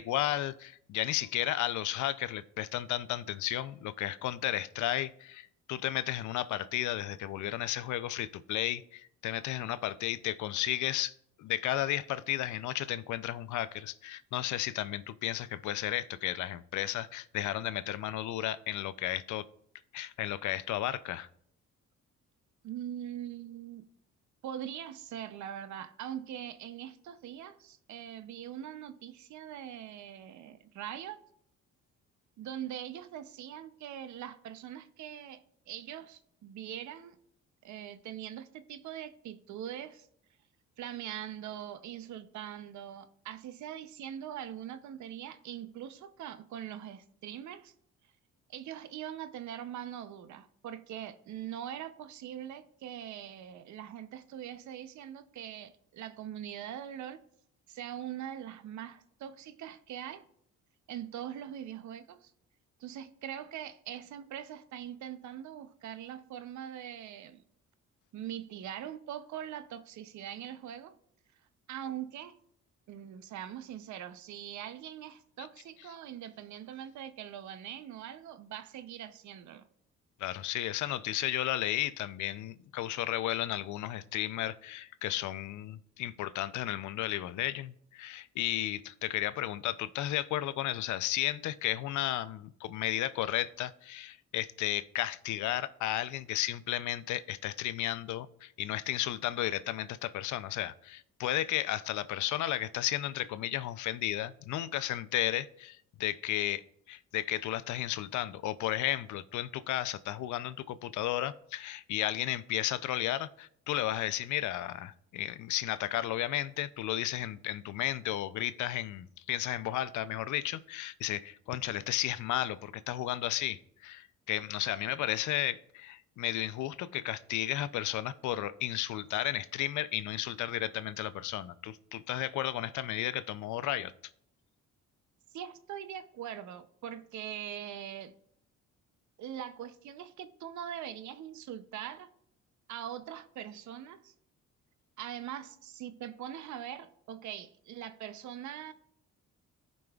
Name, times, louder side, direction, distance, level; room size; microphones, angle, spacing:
voice 1, 0.0-11.1 11.4-19.4 19.9-21.3 80.2-106.6 106.9-133.9, left 13 dB, 75° left, 0.5 m, -33 dB
voice 2, 22.6-23.8 24.4-31.2 32.4-37.2 37.6-40.1 40.8-47.7 48.5-57.2 57.7-60.2 60.9-62.3 62.8-67.4 68.1-71.0 71.7-72.4 72.9-79.7 135.3-138.1 139.2-142.1 142.7-144.1 145.0-148.7, right 10 dB, 70° right, 0.6 m, -42 dB
14.5 x 5.3 x 2.3 m
cardioid pair, 90°, 30 cm